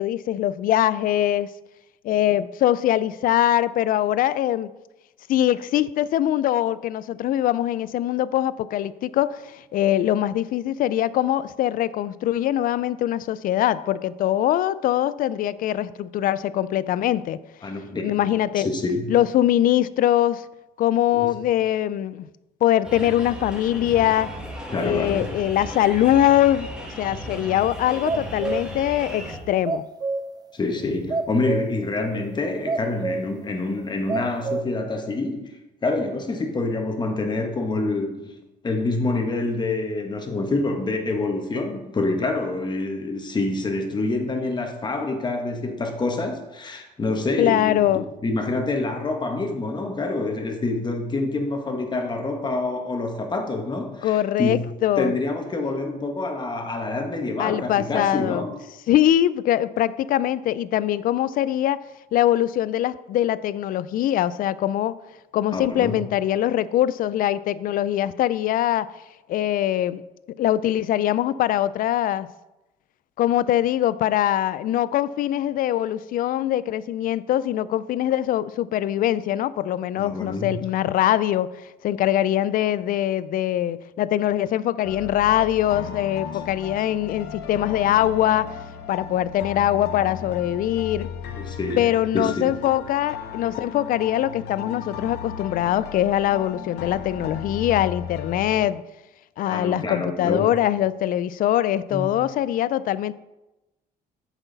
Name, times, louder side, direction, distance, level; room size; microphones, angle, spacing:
voice 1, 0.0-1.5 2.0-4.7 5.3-17.4 18.0-18.7 19.1-20.5 20.8-22.3 22.6-24.3 24.8-26.7 27.0-29.9 47.4-48.0 54.0-55.1 57.4-58.5 58.9-65.0 65.3-68.9 69.3-70.0 70.4-72.3 73.2-81.5 81.8-88.6 88.9-91.1 91.8-98.8 99.4-103.1, left 12 dB, 55° left, 0.4 m, -22 dB
voice 2, 17.6-18.0 18.6-19.1 21.1-21.3 24.7-25.3 30.5-38.3 38.6-54.7 55.0-58.5 65.5-65.9 80.0-80.6 91.4-92.5 99.5-100.5 101.9-102.1, left 2 dB, 25° left, 1.3 m, -27 dB
sound 1, 22.8-29.4, equal, 5° right, 1.9 m, -36 dB
sound 2, 28.0-28.7 29.6-30.3 31.1-31.8 32.3-32.4 32.6-33.3 33.8-34.6, right 3 dB, 25° right, 0.4 m, -27 dB
Eerie Piano Intro & Buildup, 84.8-98.7, left 8 dB, 80° left, 0.7 m, -36 dB
7.9 x 6.1 x 4.0 m
cardioid pair, 110°, 17 cm